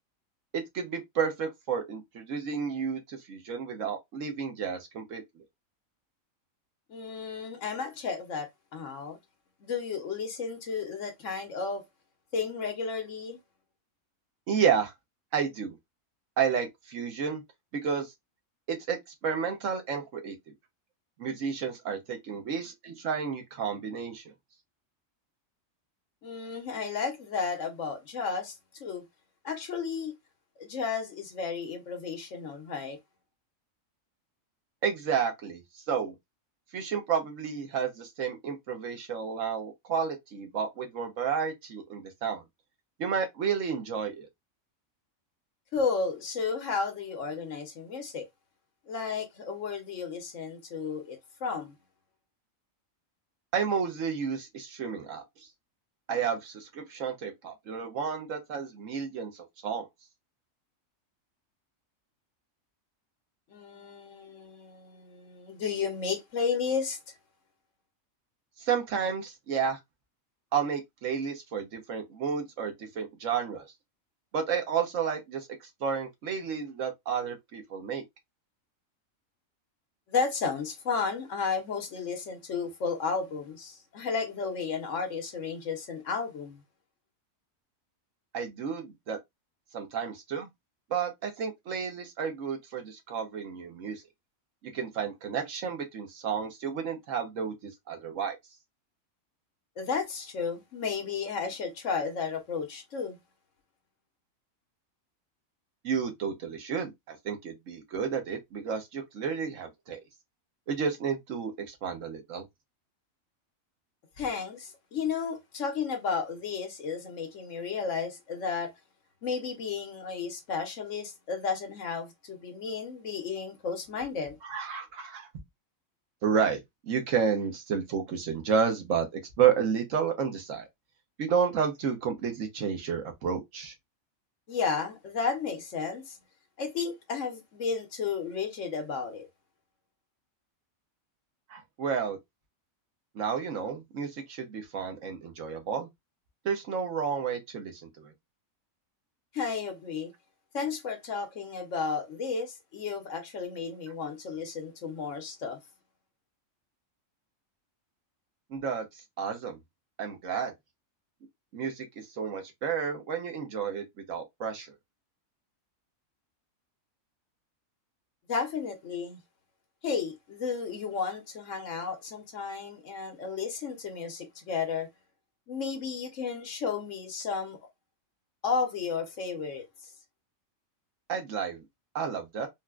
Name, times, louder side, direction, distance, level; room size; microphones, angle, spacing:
voice 1, 0.5-5.4 14.5-14.9 15.3-15.7 16.4-17.4 17.7-18.1 18.7-20.4 21.2-24.2 34.8-36.1 36.7-42.4 43.0-44.3 53.5-55.5 56.1-59.9 68.6-69.8 70.5-73.7 74.3-75.5 75.8-78.0 88.3-89.2 89.7-90.5 90.9-94.0 94.7-98.4 105.8-110.0 110.7-112.4 124.4-125.3 126.2-130.6 131.2-133.7 141.5-142.2 143.1-145.9 146.4-148.1 158.5-158.9 159.2-159.6 160.0-160.5 161.5-164.7 181.1-181.6 181.9-182.5, right 7 dB, 70° right, 1.3 m, -31 dB
voice 2, 6.9-9.2 9.6-11.9 12.3-13.4 26.2-29.0 29.4-30.1 30.6-33.0 45.7-48.3 48.9-51.8 63.5-67.0 80.1-86.6 99.8-103.2 114.2-118.7 119.2-124.4 134.5-136.2 136.6-139.3 149.3-150.1 150.5-155.6 168.3-169.2 169.8-174.9 175.5-177.6 178.4-179.9, left 5 dB, 65° left, 1.2 m, -33 dB
4.1 x 2.2 x 2.3 m
omnidirectional pair, 1.4 m